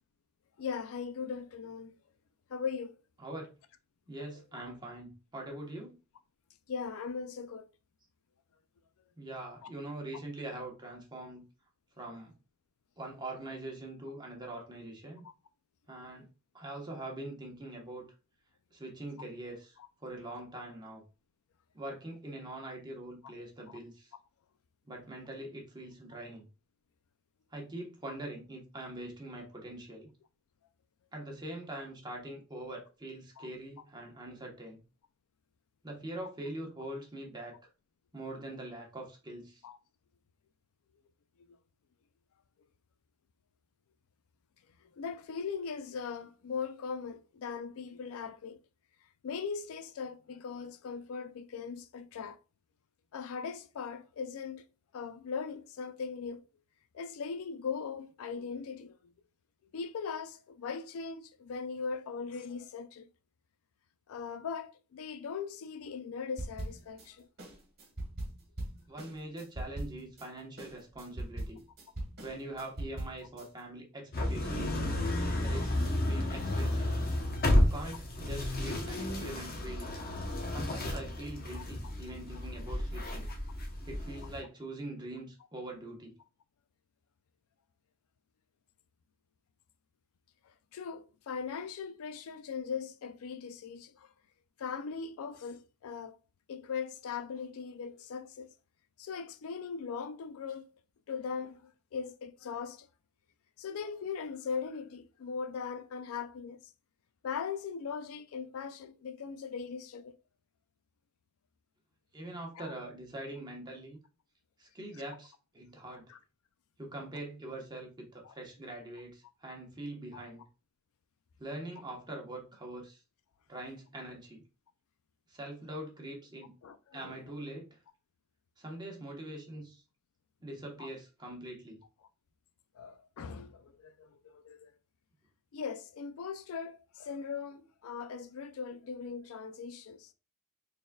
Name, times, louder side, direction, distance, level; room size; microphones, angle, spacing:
voice 1, 0.6-2.0 2.5-3.0 6.7-7.7 9.6-9.7 19.8-19.9 23.7-23.8 33.4-33.5 39.6-39.8 45.0-48.6 49.2-52.4 53.1-54.6 54.9-56.5 56.9-59.1 59.7-63.1 64.1-67.3 74.7-74.8 80.0-80.1 81.5-81.6 90.4-94.1 94.6-96.2 96.5-98.5 99.0-100.7 101.1-102.9 103.6-106.6 107.2-110.2 112.5-112.7 116.1-116.2 118.2-118.3 120.1-120.2 126.6-127.2 130.8-130.9 132.7-134.7 135.5-140.1, left 6 dB, 70° left, 0.4 m, -39 dB
voice 2, 4.1-6.0 9.2-11.4 12.0-12.3 13.0-15.2 15.9-16.3 16.5-18.1 18.7-21.0 21.7-24.1 24.9-26.5 27.5-30.1 31.1-34.8 35.8-37.6 38.1-39.6 68.9-71.6 72.2-74.8 75.4-76.9 77.6-79.9 80.5-83.3 83.9-86.1 112.1-114.0 114.6-116.2 116.8-120.4 121.4-123.0 123.5-124.4 125.3-126.5 126.9-127.8 128.6-129.8 130.4-131.8, right 1 dB, 20° right, 1.1 m, -43 dB
sound 1, 66.4-67.1 67.4-70.3 70.6-73.5, right 1 dB, 50° right, 1.3 m, -41 dB
sound 2, 74.1-84.4, left 1 dB, 45° left, 0.9 m, -32 dB
4.1 x 3.5 x 2.3 m
head